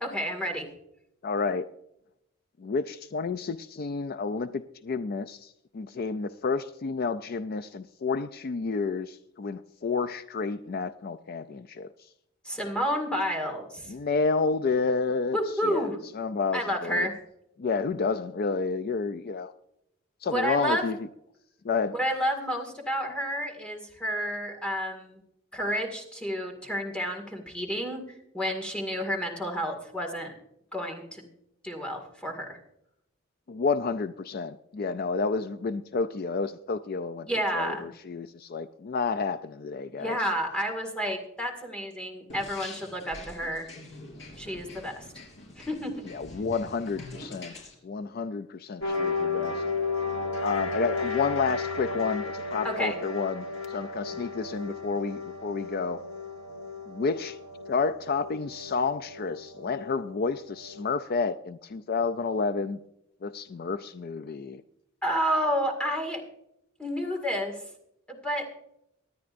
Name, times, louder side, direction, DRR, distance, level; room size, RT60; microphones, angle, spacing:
voice 1, 0.0-0.6 12.4-13.9 15.3-16.0 16.5-17.1 20.3-20.8 21.9-25.2 25.5-30.3 30.7-31.2 31.6-32.6 37.3-37.8 39.9-43.7 44.4-45.2 45.6-45.9 52.6-53.0 65.0-66.2 66.8-67.6 68.1-68.5, equal, 5° left, 1 dB, 2.0 m, -30 dB
voice 2, 1.2-1.7 2.6-11.9 13.9-15.4 15.6-17.1 17.6-19.5 20.2-21.0 21.6-22.0 33.5-37.3 37.5-40.2 46.1-47.5 47.8-49.6 50.4-56.0 56.9-57.4 57.7-62.8 63.2-64.6, left 4 dB, 50° left, 11 dB, 0.4 m, -30 dB
sound 1, 42.3-47.7, left 2 dB, 65° left, 5.0 m, -45 dB
sound 2, 48.8-60.9, left 3 dB, 90° left, 1.2 m, -34 dB
24.5 x 9.5 x 2.6 m, 0.80 s
head